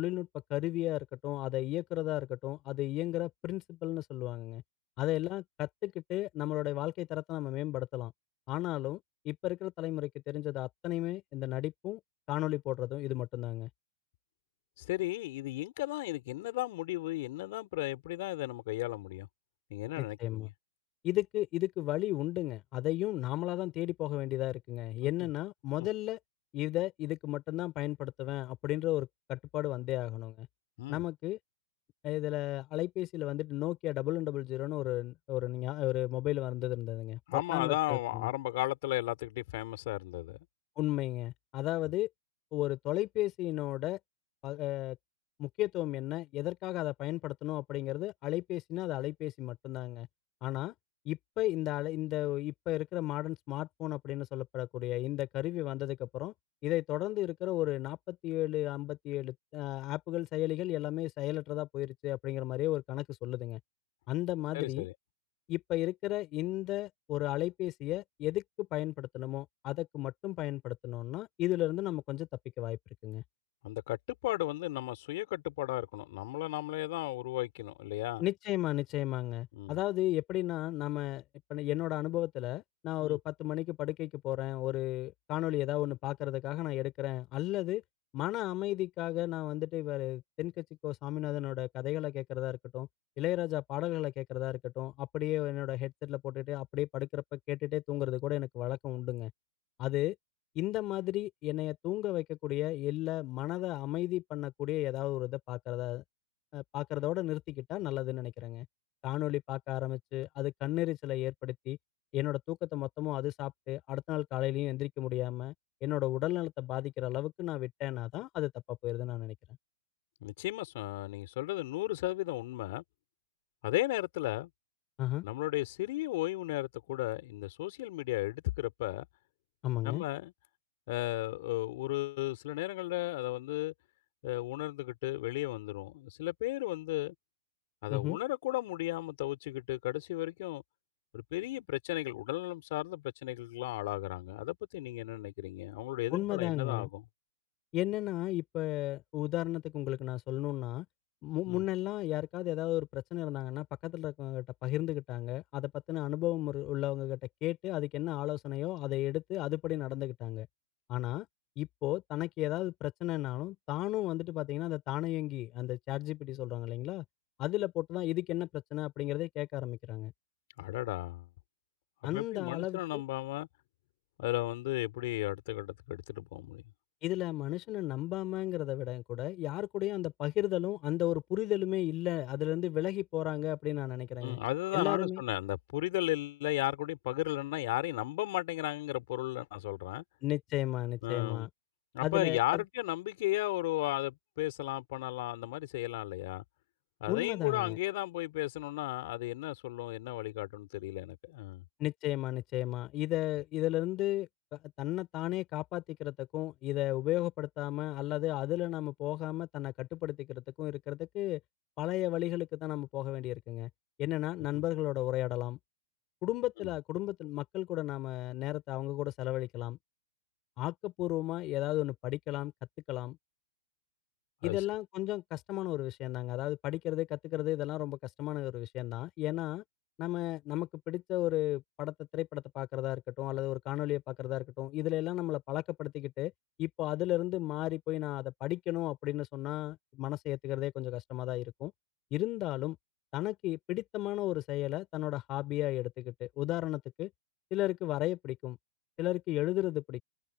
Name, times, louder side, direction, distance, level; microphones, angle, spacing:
voice 1, 0.0-4.6 5.0-8.1 8.5-12.0 12.3-13.7 20.0-20.5 21.0-26.2 26.5-30.5 30.9-31.4 32.0-38.3 40.8-42.1 42.5-44.0 44.4-45.0 45.4-50.1 50.4-50.7 51.0-56.3 56.6-63.6 64.1-64.9 65.5-72.3 72.6-73.2 78.2-81.2 81.5-87.8 88.1-92.9 93.2-99.3 99.8-100.1 100.5-106.0 106.5-108.7 109.0-111.8 112.1-115.5 115.8-119.3 125.0-125.2 129.6-130.0 137.9-138.2 146.1-146.9 147.7-150.8 151.2-160.5 160.9-161.3 161.6-167.0 167.4-170.1 172.0-173.0 177.0-184.4 184.7-185.2 190.2-191.5 192.0-192.6 197.1-197.8 201.8-211.4 211.8-213.7 214.0-215.6 216.2-219.8 220.6-222.5 222.9-223.2 224.4-229.6 230.0-236.3 236.6-241.7 242.1-242.8 243.1-247.1 247.5-248.6 249.0-250.0, left 17 dB, 30° left, 3.2 m, -34 dB
voice 2, 14.8-19.3 19.7-20.5 25.2-25.3 25.8-25.9 30.8-31.0 37.3-40.4 64.5-64.9 73.6-78.2 79.5-79.8 83.0-83.2 120.2-122.8 123.6-124.5 125.2-129.1 129.8-130.3 130.9-133.7 134.2-137.1 137.8-140.6 141.1-147.0 151.5-151.6 170.6-171.3 172.0-173.5 174.2-176.6 184.2-190.0 191.0-191.5 191.9-196.4 197.0-201.6 214.5-214.6 216.6-216.7 224.4-224.6, left 18 dB, 55° left, 4.7 m, -35 dB
hypercardioid pair, 135°, 0 cm